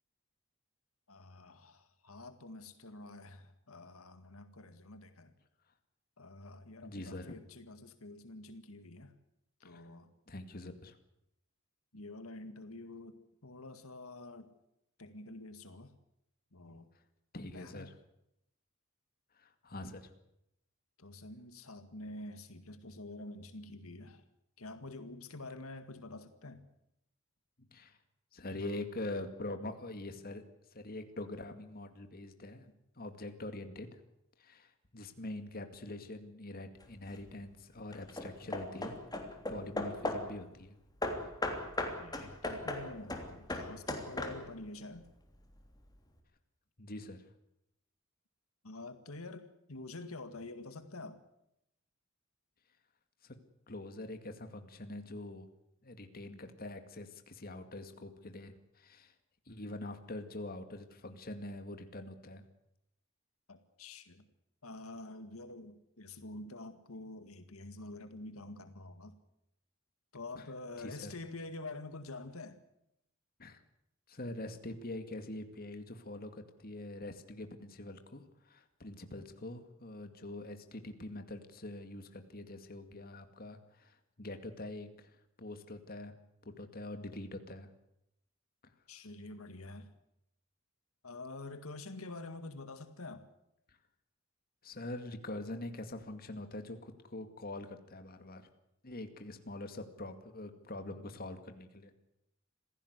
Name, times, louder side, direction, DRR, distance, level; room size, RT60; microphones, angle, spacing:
voice 1, 1.1-5.3 6.2-9.1 9.6-10.1 11.9-14.5 15.0-15.9 16.5-16.9 17.5-17.9 21.0-24.2 24.6-26.7 42.0-45.1 48.6-51.2 63.5-64.3 64.6-69.1 70.1-72.6 88.9-89.9 91.0-93.3, left 2 dB, 80° left, 9 dB, 2.0 m, -47 dB
voice 2, 6.8-7.4 9.6-9.9 10.3-11.0 17.3-17.9 19.3-20.1 27.6-28.0 28.3-30.4 30.7-32.7 33.0-34.0 34.4-39.0 39.5-40.8 46.8-47.3 53.2-53.4 53.7-55.5 55.8-59.1 59.5-62.4 70.3-70.4 70.8-71.1 73.4-73.6 74.1-85.1 85.4-86.1 86.4-87.7 93.7-93.8 94.6-98.5 98.8-101.9, left 2 dB, 45° left, 7 dB, 2.2 m, -44 dB
Hammer / Wood, 36.8-37.3 37.9-40.4 41.0-44.7, left 2 dB, 20° left, 3.2 m, -38 dB
26.5 x 16.0 x 8.2 m, 0.81 s
head